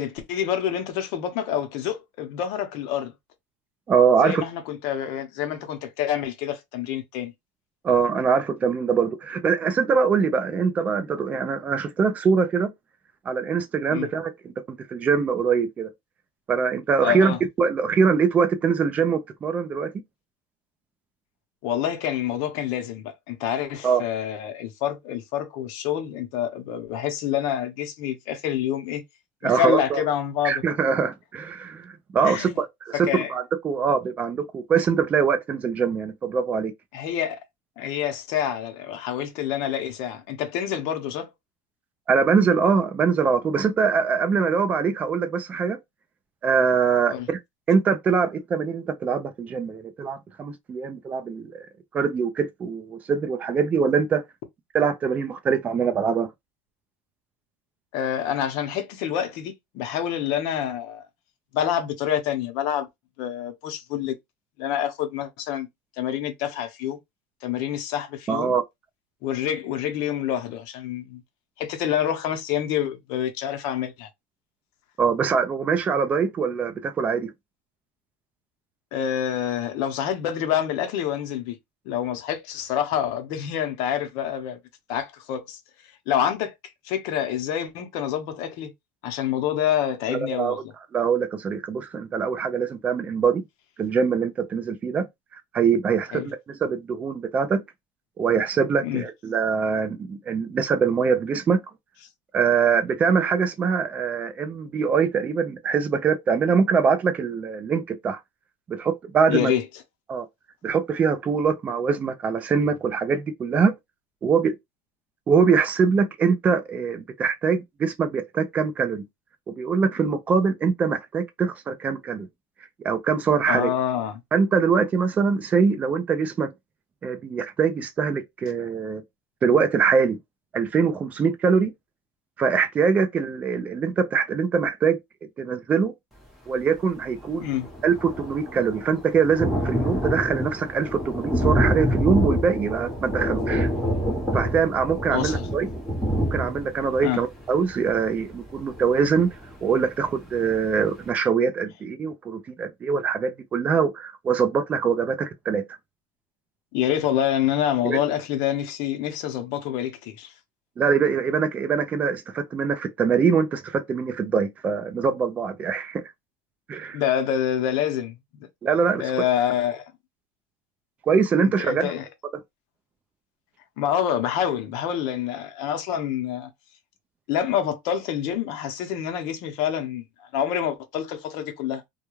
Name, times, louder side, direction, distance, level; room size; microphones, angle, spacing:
voice 1, 0.0-3.1 4.2-7.3 13.9-14.1 17.0-17.4 21.6-29.0 29.4-30.5 32.2-32.6 32.9-33.3 36.9-37.4 37.8-41.3 47.1-47.3 57.9-61.0 61.5-62.9 63.2-64.2 64.6-65.7 66.0-67.0 67.4-68.5 69.2-71.2 71.6-74.1 78.9-81.6 81.9-84.6 84.9-85.6 86.1-86.5 86.8-88.7 89.0-90.6 96.1-96.3 98.8-99.0 109.3-109.7 123.5-124.2 137.4-137.7 145.1-145.5 147.0-147.2 156.7-160.3 166.9-168.5 169.0-169.9 171.6-172.1 173.8-176.5 177.3-181.8, left 10 dB, 60° left, 0.7 m, -27 dB
voice 2, 3.9-4.4 7.8-12.7 13.3-14.3 14.7-15.9 16.5-19.9 23.8-24.0 29.4-30.0 30.4-36.7 42.1-45.8 46.4-47.4 47.7-51.6 51.9-54.2 54.7-56.3 68.3-68.6 75.0-77.3 90.1-90.6 90.9-93.4 93.8-95.0 95.5-97.6 98.2-101.6 102.3-108.2 108.7-109.5 110.1-110.3 110.6-113.7 114.2-114.5 115.3-119.0 119.5-122.3 122.8-123.7 124.3-126.5 127.0-129.0 129.4-130.2 130.5-131.7 132.4-135.0 135.4-135.9 136.5-137.5 137.8-143.7 144.3-145.7 146.3-149.3 149.6-155.6 157.8-158.0 160.8-166.0 166.7-167.0 168.6-169.0 171.1-171.9, right 6 dB, 20° right, 0.4 m, -23 dB
Thunder, 136.9-137.0 137.2-149.8 150.3-150.4 150.7-150.8, equal, ahead, 1.0 m, -27 dB
2.3 x 2.2 x 3.0 m
cardioid pair, 155°, 7 cm